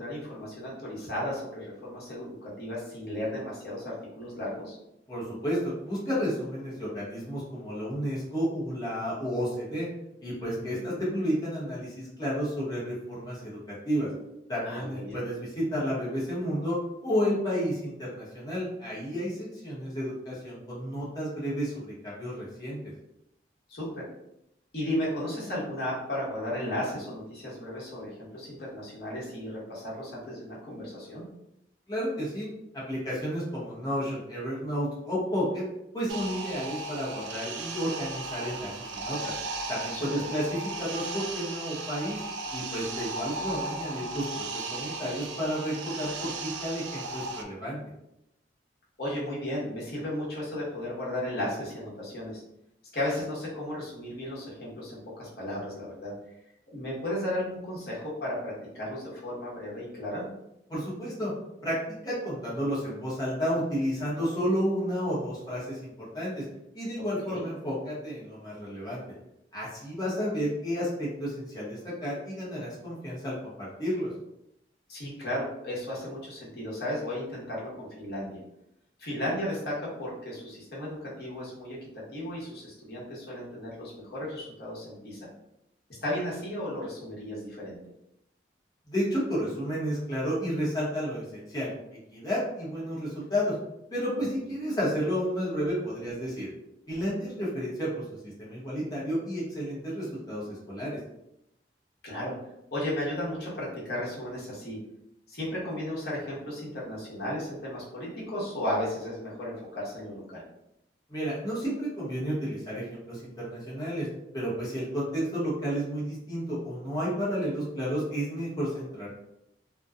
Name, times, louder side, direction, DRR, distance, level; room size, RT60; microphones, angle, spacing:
voice 1, 0.0-4.8 10.6-11.1 14.6-15.2 23.7-24.0 24.7-31.2 39.9-40.1 49.0-52.4 52.9-56.1 56.7-60.2 67.2-67.4 74.9-78.4 79.0-81.8 82.1-85.2 86.0-87.8 94.2-94.3 102.0-102.3 102.7-104.8 105.3-110.4, left 1 dB, 60° left, -6 dB, 1.0 m, -34 dB
voice 2, 5.1-9.9 10.2-14.1 14.5-16.8 17.0-22.8 31.9-35.6 35.9-39.3 39.7-40.5 40.8-42.2 42.5-47.8 60.7-61.3 61.6-61.8 62.0-66.4 66.7-69.0 69.5-74.1 88.9-91.7 92.1-93.5 93.9-96.5 96.9-101.0 111.1-114.1 114.3-119.1, equal, 20° left, -8 dB, 0.9 m, -31 dB
sound 1, 36.1-47.4, right 3 dB, 80° right, 0.3 m, -36 dB
2.7 x 2.2 x 2.3 m, 0.82 s
head